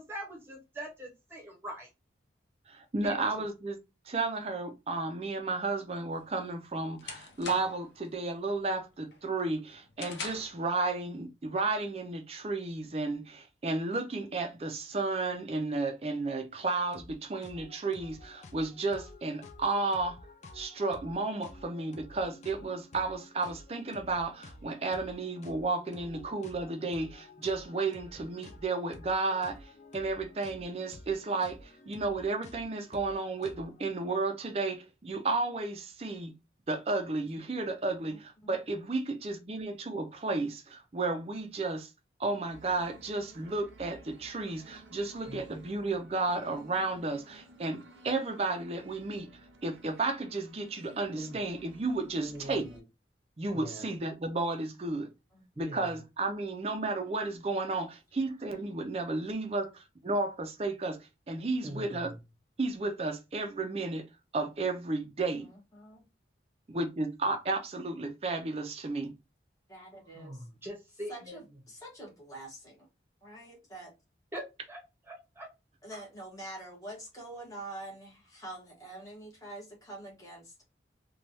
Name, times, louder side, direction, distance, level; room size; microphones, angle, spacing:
voice 1, 0.0-1.9 3.0-3.4 45.2-45.4 51.2-51.4 52.2-52.8 53.5-53.9 55.5-56.0 61.6-62.2 69.9-71.4 74.3-74.8 75.1-75.5, equal, 15° right, 0.9 m, -42 dB
voice 2, 2.7-3.8 4.1-20.2 20.5-36.3 36.7-41.9 42.2-49.3 49.6-52.7 53.4-55.1 55.6-61.0 61.3-62.1 62.6-64.1 64.3-65.5 66.7-69.1, right 3 dB, 35° right, 0.4 m, -33 dB
sound 1, 6.2-8.0 8.4-8.7 9.1-10.7, left 5 dB, 75° left, 0.7 m, -43 dB
sound 2, 16.9-17.1 17.4-33.9, left 2 dB, 40° left, 0.4 m, -51 dB
voice 3, 37.9-38.6 55.3-55.4 65.4-66.0 69.7-70.4 71.1-72.9 73.2-73.9 75.8-80.6, right 2 dB, 20° left, 1.1 m, -46 dB
sound 3, 42.5-52.8, right 2 dB, 90° right, 0.6 m, -55 dB
3.2 x 2.2 x 2.6 m
head